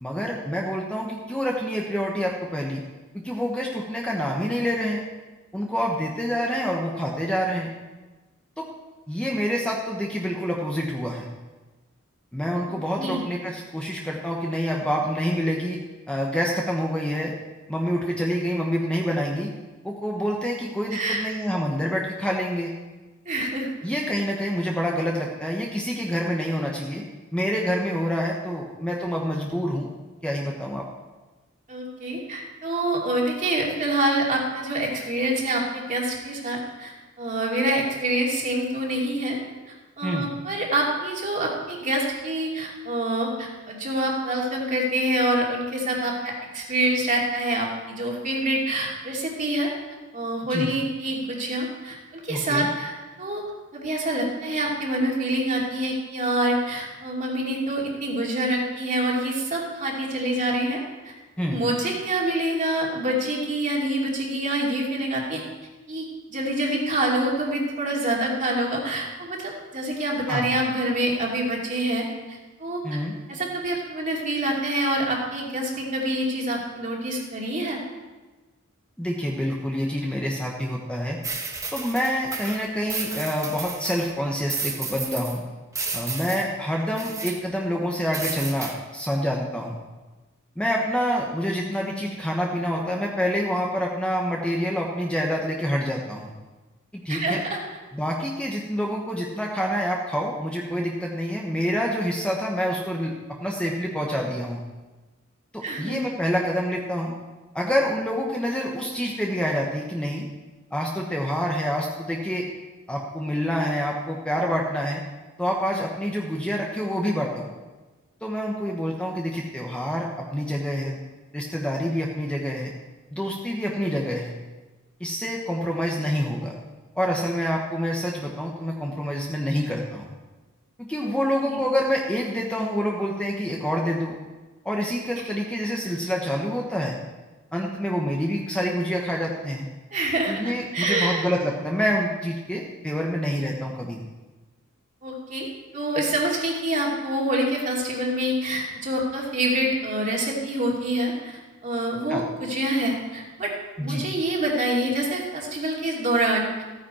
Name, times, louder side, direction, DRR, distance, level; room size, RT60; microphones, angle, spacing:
voice 1, 0.0-2.8 3.1-5.0 5.5-7.7 8.6-8.7 9.1-11.2 12.3-15.8 16.1-17.3 17.7-19.5 19.8-22.7 23.8-27.0 27.3-29.9 30.2-30.8 40.0-40.3 50.5-50.7 52.3-52.7 61.4-61.6 70.3-70.5 72.8-73.1 79.0-81.2 81.7-85.4 85.9-89.8 90.6-96.3 96.9-97.4 97.9-104.6 105.5-107.1 107.5-110.3 110.7-112.5 112.9-115.0 115.4-117.5 118.2-121.0 121.3-122.7 123.1-124.3 125.0-126.5 126.9-130.1 130.8-134.2 134.6-137.0 137.5-139.7 140.3-144.0 152.1-152.2 153.8-154.0, equal, 5° left, -1 dB, 1.1 m, -27 dB
voice 2, 12.7-13.2 20.9-21.2 23.2-23.7 31.7-39.4 39.7-49.7 50.1-61.1 61.4-65.4 65.9-73.0 73.3-77.8 97.1-97.6 105.6-106.0 131.0-131.1 131.4-131.6 139.9-141.2 145.0-145.5 145.7-153.5 153.8-156.6, right 1 dB, 40° right, -2 dB, 2.6 m, -26 dB
sound 1, 81.2-84.1 84.5-85.4 85.7-86.4 87.0-87.4 88.1-88.7, right 4 dB, 15° right, 1.2 m, -32 dB
15.0 x 9.5 x 4.4 m, 1.2 s
head